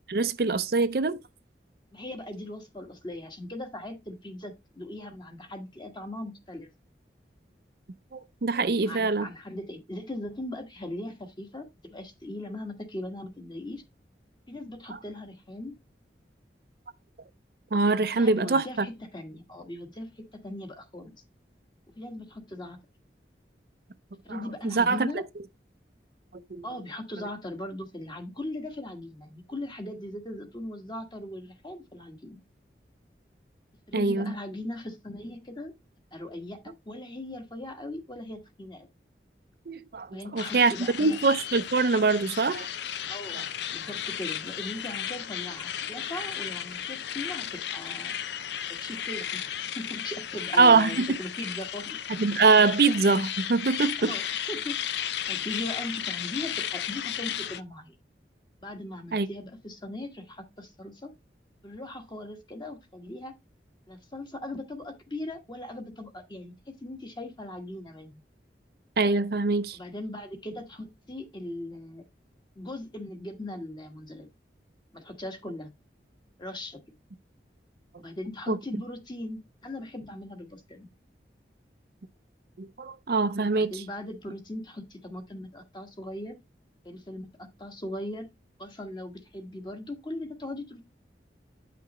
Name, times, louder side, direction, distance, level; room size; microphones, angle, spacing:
voice 1, 0.1-1.2 8.1-9.3 17.7-18.9 24.3-25.1 26.5-26.6 33.9-34.3 39.7-40.7 41.0-42.7 50.6-51.1 52.2-54.1 59.1-59.3 69.0-69.8 78.5-78.6 82.6-83.7, right 4 dB, 60° right, 0.5 m, -23 dB
voice 2, 1.9-6.7 8.9-13.8 14.5-15.7 17.9-21.2 21.9-22.8 24.2-25.3 26.6-32.4 33.9-35.7 36.1-38.9 40.1-41.2 43.1-48.1 48.7-52.0 54.0-55.0 55.3-57.9 58.6-61.1 61.6-63.3 63.9-68.2 69.7-72.0 72.5-74.3 74.9-75.7 76.4-76.8 78.0-80.9 83.5-86.4 86.8-88.3 88.6-90.8, left 1 dB, 25° left, 1.4 m, -39 dB
sound 1, 40.4-57.6, left 10 dB, 75° left, 0.5 m, -34 dB
9.3 x 5.9 x 3.1 m
head